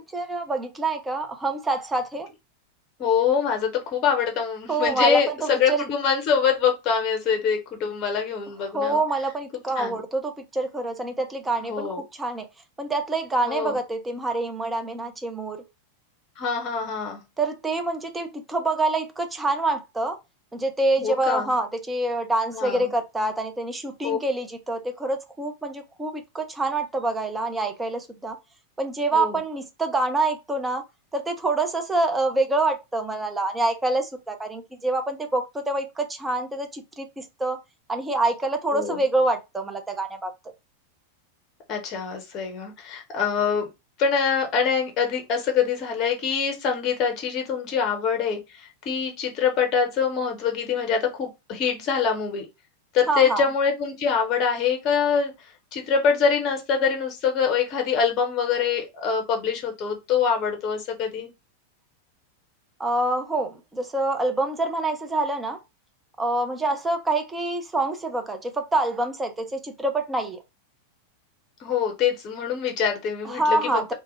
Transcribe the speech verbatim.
Picture बघितलाय का हम साथ साथ है? हो, माझं तर खूप आवडतं. हो, मला म्हणजे पण तो सगळ्या पिक्चर कुटुंबांसोबत बघतो आम्ही असं ते कुटुंबाला घेऊन बघणं. हो, मला पण खूप इतका छान. आवडतो तो पिक्चर खरंच आणि त्यातले गाणे पण हो. खूप छान आहे. पण त्यातलं एक गाणं आहे बघा हो. ते, ते म्हारे हिम्मडा में नाचे मोर. हां, हां, हां. तर ते म्हणजे ते तिथं बघायला इतकं छान वाटतं. म्हणजे ते हो जेव्हा का? हां, त्याचे डान्स वगैरे हां. करतात आणि त्यांनी शूटिंग हो. केली जिथं, ते खरंच खूप म्हणजे खूप इतकं छान वाटतं बघायला आणि ऐकायला सुद्धा. पण जेव्हा हो. आपण नुसतं गाणं ऐकतो ना, तर ते थोडंसं असं अ, वेगळं वाटतं मनाला आणि ऐकायला सुद्धा. कारण की जेव्हा आपण ते बघतो तेव्हा इतकं छान त्याचं चित्रित दिसतं आणि हे ऐकायला थोडंसं हो. वेगळं वाटतं मला त्या गाण्याबाबत. अच्छा, असं आहे का? अ, पण अ, आणि कधी असं कधी झालंय, की संगीताची जी तुमची आवड आहे, ती चित्रपटाचं महत्त्व किती म्हणजे आता खूप हिट झाला मूव्ही, तर हां, हां. त्याच्यामुळे तुमची आवड आहे का चित्रपट जरी नसता तरी नुसतं ग एखादी अल्बम वगैरे अ, पब्लिश होतो, तो आवडतो असं कधी? अ, हो. जसं अल्बम जर म्हणायचं झालं ना, अ, म्हणजे असं काही-काही सॉन्ग्स आहे बघा, जे फक्त अल्बम्स आहेत, त्याचे चित्रपट नाहीये. हो, तेच म्हणून विचारते मी. म्हटलं हां, की हां. फक्त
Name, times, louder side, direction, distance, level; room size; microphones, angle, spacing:
voice 1, 0.0-2.3 4.7-5.9 8.7-12.5 12.8-15.6 17.4-20.2 20.5-28.4 28.8-30.8 31.1-37.6 37.9-40.3 53.1-53.4 62.8-65.6 66.2-70.4 73.2-73.9, right 2 dB, 10° right, 0.5 m, -26 dB
voice 2, 3.0-9.0 9.8-10.0 11.6-12.0 13.4-13.8 16.4-17.2 21.0-21.5 22.5-22.9 24.0-24.2 29.1-29.4 38.7-39.0 41.7-43.7 44.0-52.5 52.9-61.3 71.6-73.9, left 6 dB, 35° left, 0.8 m, -24 dB
2.2 x 2.0 x 3.0 m
figure-of-eight pair, 90°, 0 cm